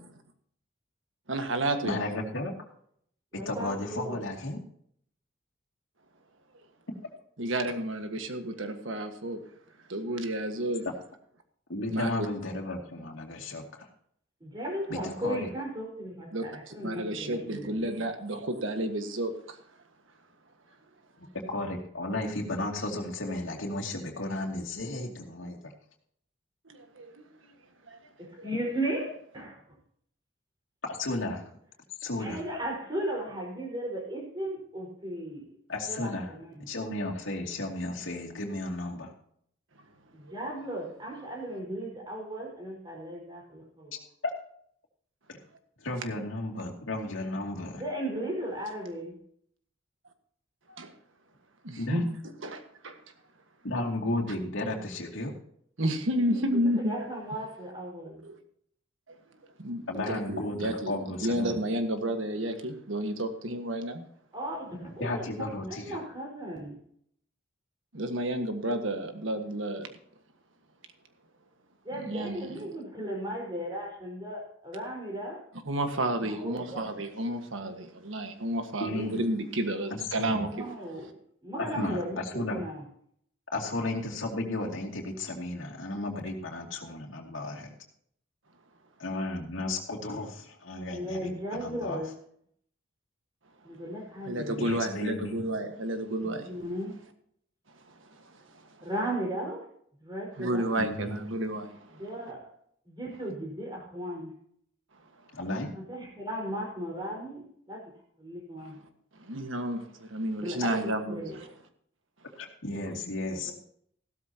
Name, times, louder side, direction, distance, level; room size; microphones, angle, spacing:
voice 1, 1.3-2.0 7.4-9.4 9.9-10.9 11.9-12.3 16.3-19.6 26.7-27.1 27.9-28.0 28.4-28.5 40.3-40.4 50.8-50.9 51.6-53.0 55.8-56.9 58.2-58.4 59.6-64.0 67.9-69.9 72.0-72.5 75.6-80.6 81.8-81.9 94.2-96.5 98.2-98.6 100.4-102.0 109.2-111.2, right 1 dB, 80° right, 1.6 m, -31 dB
voice 2, 1.8-2.5 3.5-4.6 11.7-13.9 14.9-15.5 21.2-25.7 30.8-31.5 32.0-32.4 35.7-36.3 36.7-39.1 44.2-44.3 45.8-47.8 51.8-52.1 53.6-55.3 59.9-61.6 65.0-66.0 78.8-79.2 79.9-80.5 81.6-82.6 83.5-87.7 89.0-92.0 94.6-95.3 100.8-101.2 105.3-105.7 112.4-113.5, left 2 dB, 75° left, 2.6 m, -34 dB
voice 3, 3.3-4.2 14.4-17.9 28.2-29.8 32.2-35.5 35.9-36.7 40.1-44.0 47.7-49.1 56.0-58.3 64.3-66.8 71.8-75.4 76.2-77.0 80.3-82.8 90.9-92.1 93.6-94.9 96.2-97.0 98.8-99.6 100.0-100.7 101.9-102.5 102.9-104.3 105.7-107.9 108.2-108.8 110.4-111.5 113.4-113.5, right 1 dB, 20° right, 4.9 m, -36 dB
15.5 x 13.0 x 2.9 m
head